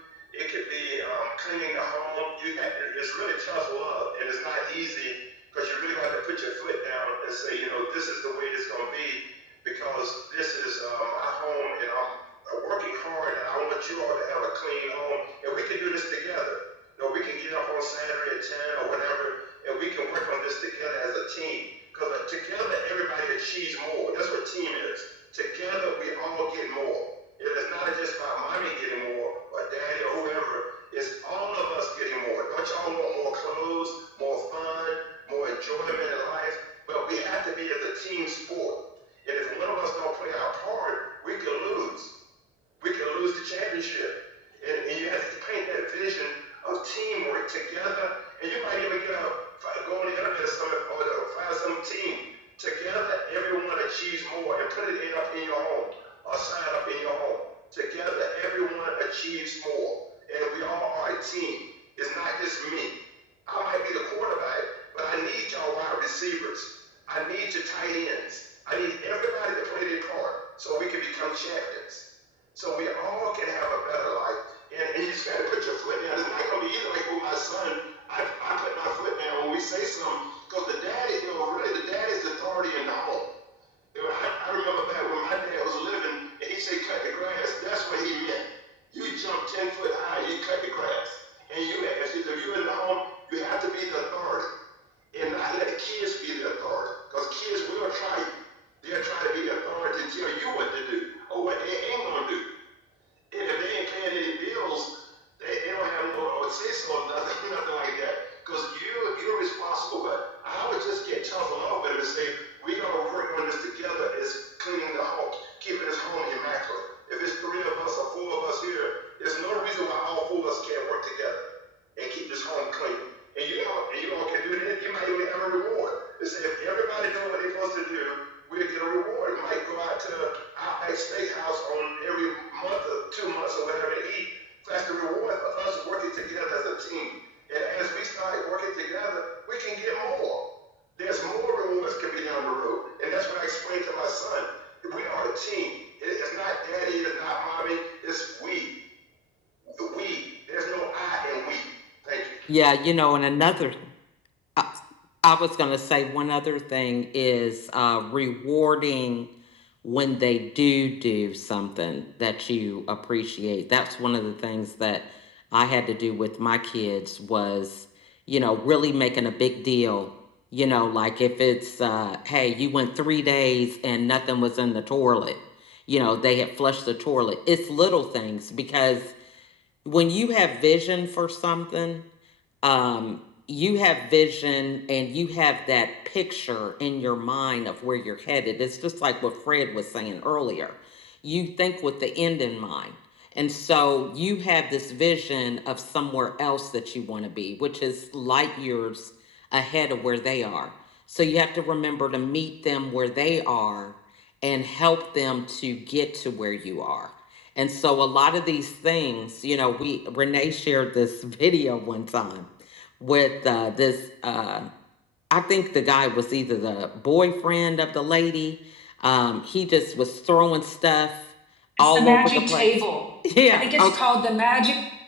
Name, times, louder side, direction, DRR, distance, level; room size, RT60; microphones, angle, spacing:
voice 1, 0.1-5.1 5.5-9.1 9.7-12.2 12.4-16.6 17.0-21.6 21.9-25.0 25.3-27.0 27.4-30.6 30.9-35.0 35.3-36.6 36.9-38.7 39.2-40.9 41.2-42.1 42.8-44.1 44.6-49.3 49.6-52.2 52.6-57.4 57.7-59.9 60.3-61.6 62.0-62.9 63.5-64.6 64.9-66.7 67.1-70.3 70.6-72.0 72.6-83.2 83.9-86.1 86.4-88.4 88.9-91.2 91.5-93.0 93.3-94.5 95.1-98.3 98.8-102.4 103.3-105.1 105.4-108.1 108.4-118.9 119.2-121.4 122.0-123.0 123.3-128.1 128.5-134.2 134.6-137.1 137.5-139.2 139.5-140.4 141.0-144.4 144.8-147.8 148.0-148.7 149.8-150.2 150.5-151.6 152.0-152.5, right 3 dB, 80° right, -4 dB, 2.7 m, -30 dB
voice 2, 152.5-153.8 154.6-154.7 155.2-159.3 159.8-165.0 165.5-167.8 168.3-170.1 170.5-175.4 175.7-179.0 179.9-182.0 182.6-183.2 183.5-192.9 193.4-199.1 199.5-200.7 201.1-203.9 204.4-214.7 215.3-221.1 221.8-222.2 222.5-222.6 223.2-223.9, left 7 dB, 35° left, 13 dB, 0.4 m, -24 dB
voice 3, 221.9-223.0 223.6-224.7, equal, 5° left, 0 dB, 1.3 m, -21 dB
7.3 x 5.8 x 3.1 m, 0.82 s
cardioid pair, 110°, 17 cm